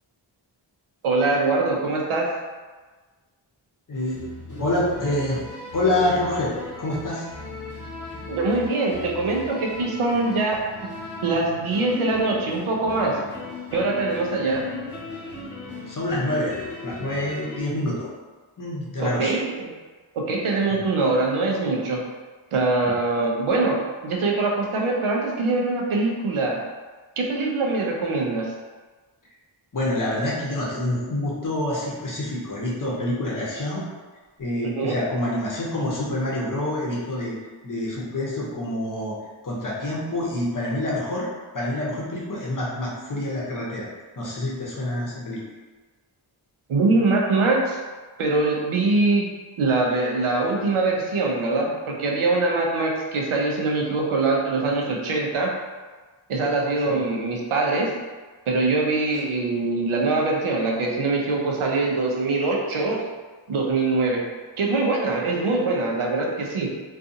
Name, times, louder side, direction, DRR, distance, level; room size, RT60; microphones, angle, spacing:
voice 1, 1.0-2.3 8.3-10.9 11.2-13.2 13.7-14.7 19.0-19.7 20.1-22.0 22.5-26.6 27.2-28.5 34.7-35.0 46.7-47.8 48.2-49.2 49.6-55.5 56.3-57.9 58.5-63.0 63.5-64.3 64.6-66.7, right 3 dB, 85° right, -1 dB, 0.6 m, -23 dB
Country Road, 3.9-17.6, left 3 dB, 20° left, 1.1 m, -37 dB
voice 2, 4.5-5.4 5.7-6.5 6.8-7.3 15.9-16.5 16.8-18.1 18.6-19.3 29.7-33.8 34.4-37.4 37.6-39.2 39.4-41.3 41.5-43.9 44.2-45.4 56.9-57.0, left 1 dB, 40° left, -4 dB, 0.7 m, -27 dB
2.5 x 2.4 x 2.6 m, 1.3 s
wide cardioid pair, 70°, 48 cm